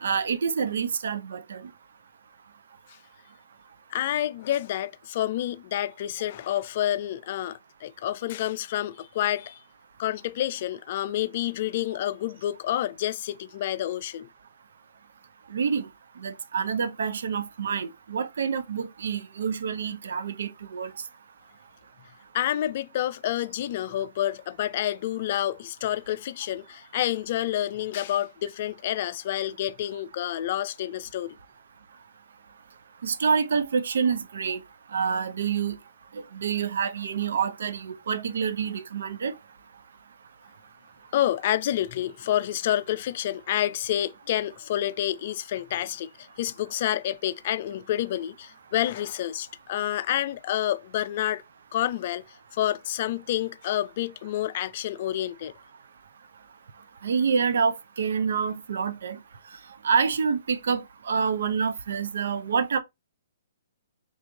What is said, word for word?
Uh, it is a restart button. I get that. For me, that reset often, uh, like often comes from a quiet contemplation, uh, maybe reading a good book or just sitting by the ocean. Reading, that's another passion of mine. What kind of book you usually gravitate towards? I'm a bit of a genre hopper, but I do love historical fiction. I enjoy learning about different eras while getting uh, lost in a story. Historical fiction is great. Uh, do you do you have any author you particularly recommended? Oh, absolutely. For historical fiction, I'd say Ken Follett is fantastic. His books are epic and incredibly well researched. Uh, and uh, Bernard Cornwell for something a bit more action oriented. I heard of Ken uh, Floated. I should pick up uh, one of his. Uh, what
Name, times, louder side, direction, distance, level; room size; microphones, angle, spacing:
voice 1, 0.0-1.7 15.5-15.9 16.2-20.9 33.0-34.6 34.9-35.8 36.1-39.4 57.0-59.2 59.8-62.8, right 6 dB, 60° right, 0.6 m, -27 dB
voice 2, 3.9-9.6 10.0-14.3 22.3-31.4 41.1-51.4 51.7-52.2 52.6-55.5, left 12 dB, 45° left, 0.4 m, -28 dB
3.5 x 3.4 x 3.9 m
figure-of-eight pair, 120°, 0 cm